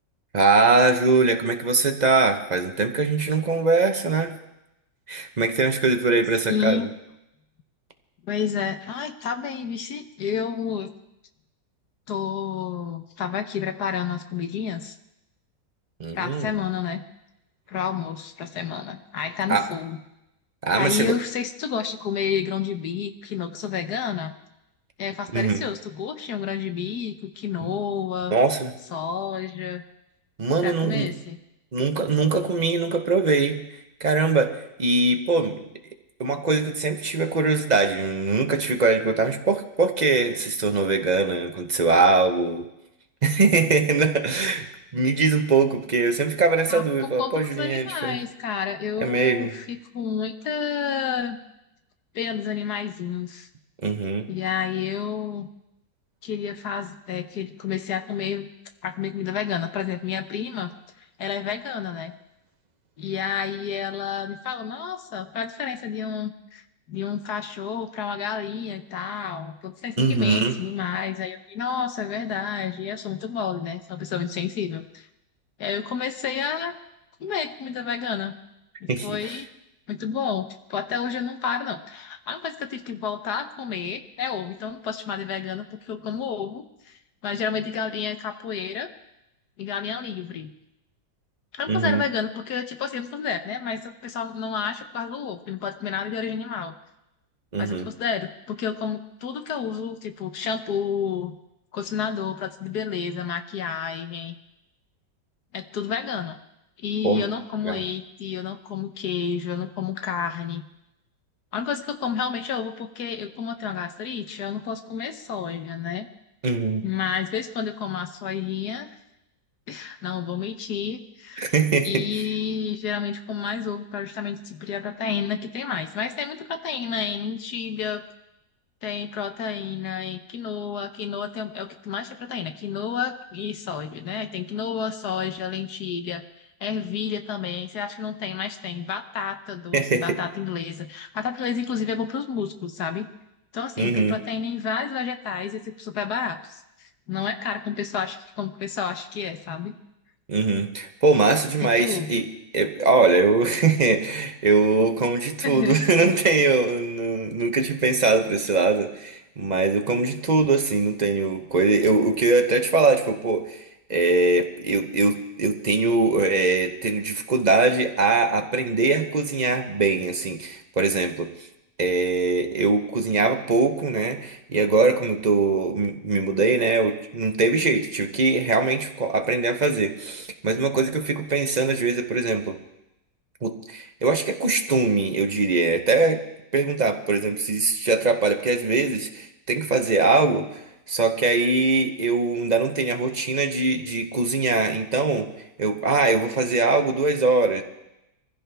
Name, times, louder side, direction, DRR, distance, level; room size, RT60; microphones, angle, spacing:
voice 1, 0.3-4.3 5.1-6.9 16.0-16.5 19.5-19.7 20.6-21.2 25.3-25.6 27.6-27.7 28.3-28.7 30.4-31.1 31.7-33.6 34.0-35.6 36.2-42.6 43.2-44.7 44.9-48.2 49.0-49.5 53.8-54.3 70.0-70.6 78.9-79.4 91.7-92.0 97.5-97.9 107.0-107.3 107.6-107.8 116.4-116.8 121.4-122.1 139.7-140.2 143.8-144.2 150.3-152.3 152.5-163.6 163.9-171.3 171.8-182.6 183.4-186.2 186.5-190.6 190.9-195.3 195.6-197.6, right 3 dB, 40° right, 6 dB, 0.6 m, -22 dB
voice 2, 6.5-6.9 8.3-10.9 12.1-15.0 16.1-17.0 17.7-20.0 20.7-24.3 25.0-28.3 28.9-29.8 30.6-31.4 46.7-46.8 47.2-47.3 47.6-51.4 52.1-53.5 54.3-55.5 56.2-58.5 58.8-60.7 61.2-62.1 63.0-75.1 75.6-76.8 77.2-78.3 78.8-79.5 79.9-88.9 89.6-90.5 91.6-96.7 97.6-101.4 101.7-104.3 105.5-106.4 106.8-110.7 111.5-116.1 116.8-118.9 119.7-121.5 121.8-128.0 128.8-136.2 136.6-143.1 143.5-146.6 147.1-149.8 151.8-152.1 155.4-155.7, left 7 dB, 65° left, 8 dB, 1.3 m, -30 dB
23.5 x 15.5 x 3.4 m, 0.89 s
omnidirectional pair, 2.0 m